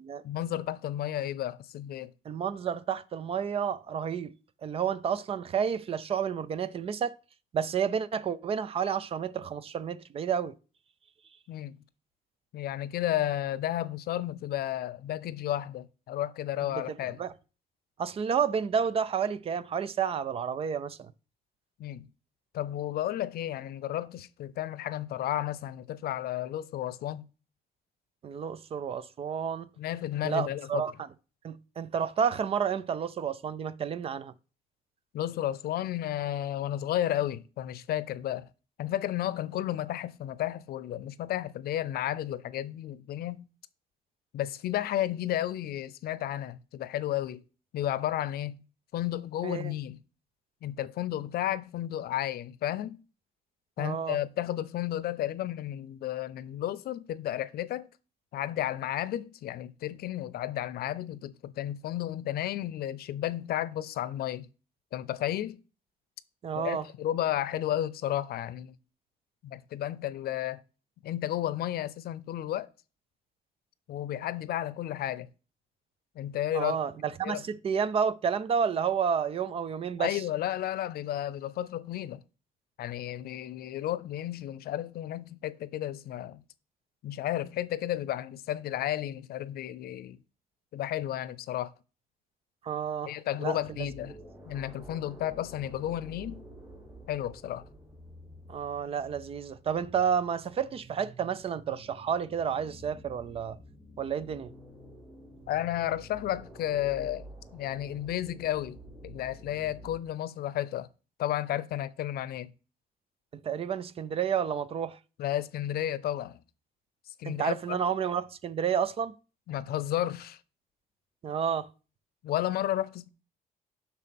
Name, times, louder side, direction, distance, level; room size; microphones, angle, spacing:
voice 1, 0.2-2.1 11.5-11.8 12.5-17.2 21.8-22.1 22.5-27.3 29.8-30.8 35.1-38.5 38.8-43.5 44.3-47.4 47.7-48.6 48.9-50.0 50.6-53.0 53.8-57.9 58.3-64.5 64.9-65.6 66.6-68.7 69.4-70.6 71.0-72.7 73.9-75.3 76.2-76.8 77.2-77.4 80.0-82.2 82.8-86.4 87.0-90.2 90.7-91.7 93.1-94.1 94.5-96.4 97.1-97.7 105.5-108.8 109.0-110.9 111.2-112.5 115.2-116.4 117.1-117.8 119.5-120.4 122.2-123.1, left 12 dB, 85° left, 0.6 m, -32 dB
voice 2, 2.2-4.3 4.6-7.1 7.5-10.5 16.7-17.3 18.0-21.1 28.2-29.7 30.2-30.9 31.4-34.3 49.4-49.7 53.8-54.2 66.4-66.9 76.5-80.2 92.6-93.6 98.5-103.6 104.0-104.5 113.3-115.0 117.2-119.1 121.2-121.7, right 7 dB, 40° right, 0.5 m, -30 dB
sound 1, 93.6-110.0, right 1 dB, 15° right, 3.3 m, -50 dB
7.6 x 6.0 x 5.9 m
cardioid pair, 180°, 16 cm